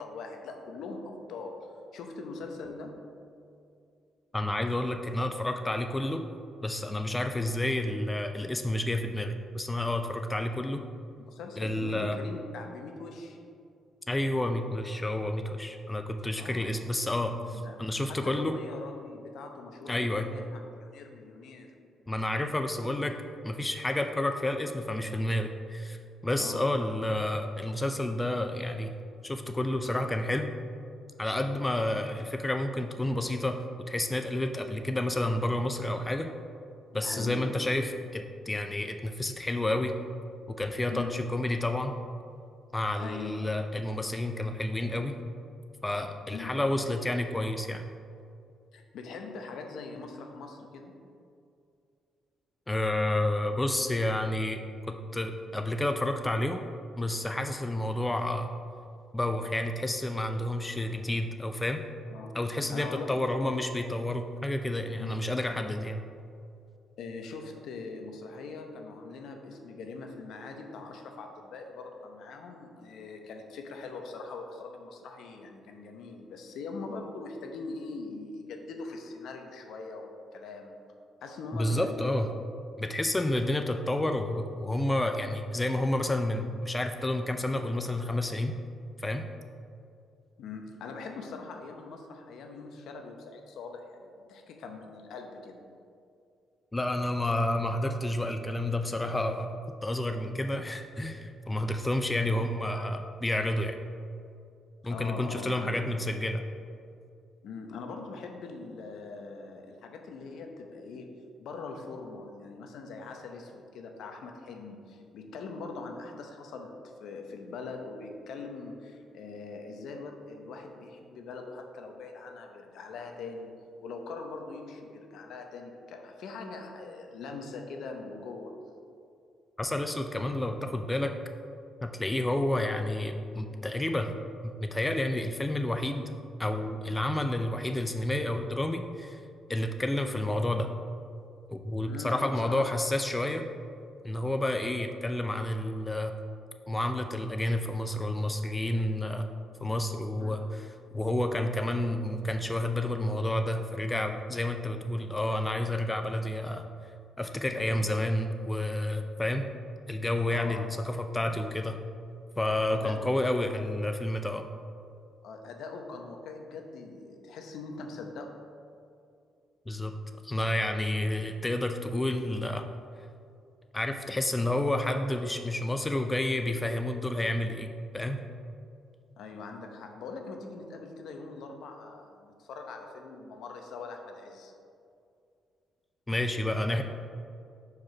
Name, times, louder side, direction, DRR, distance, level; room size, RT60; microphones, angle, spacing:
voice 1, 0.0-3.0 11.2-13.4 16.4-16.8 17.5-21.9 26.4-26.7 36.9-37.5 40.9-41.2 43.0-43.4 46.3-46.6 48.7-50.9 62.1-62.4 62.7-63.2 65.0-65.3 67.0-80.8 81.2-82.1 90.4-95.7 102.3-102.5 104.8-105.8 107.4-111.1 111.4-116.8 117.0-128.6 132.1-132.3 141.9-142.7 150.2-150.4 160.3-160.7 162.7-163.1 165.2-168.4 179.2-184.5, left 3 dB, 75° left, 4 dB, 0.8 m, -42 dB
voice 2, 4.3-6.2 6.6-10.8 11.6-12.2 14.1-18.6 19.9-20.3 22.1-23.2 23.4-26.0 26.2-28.9 29.2-30.5 31.2-33.6 33.9-36.3 36.9-39.9 40.5-41.9 42.7-45.2 45.8-47.9 52.7-54.6 54.9-56.6 57.0-58.5 59.1-61.8 62.3-66.0 81.5-82.3 82.8-88.5 89.0-89.2 96.7-99.6 99.8-103.8 104.8-106.4 129.6-131.1 131.8-134.1 134.4-136.1 136.4-139.2 139.5-140.7 141.5-143.5 144.0-146.2 146.7-149.3 149.6-156.7 157.2-159.5 159.9-161.8 162.4-164.5 169.7-169.9 170.2-172.7 173.7-178.2 186.1-186.8, left 1 dB, 15° left, 6 dB, 0.4 m, -30 dB
4.8 x 4.6 x 5.8 m, 2.4 s
cardioid pair, 90°, 0 cm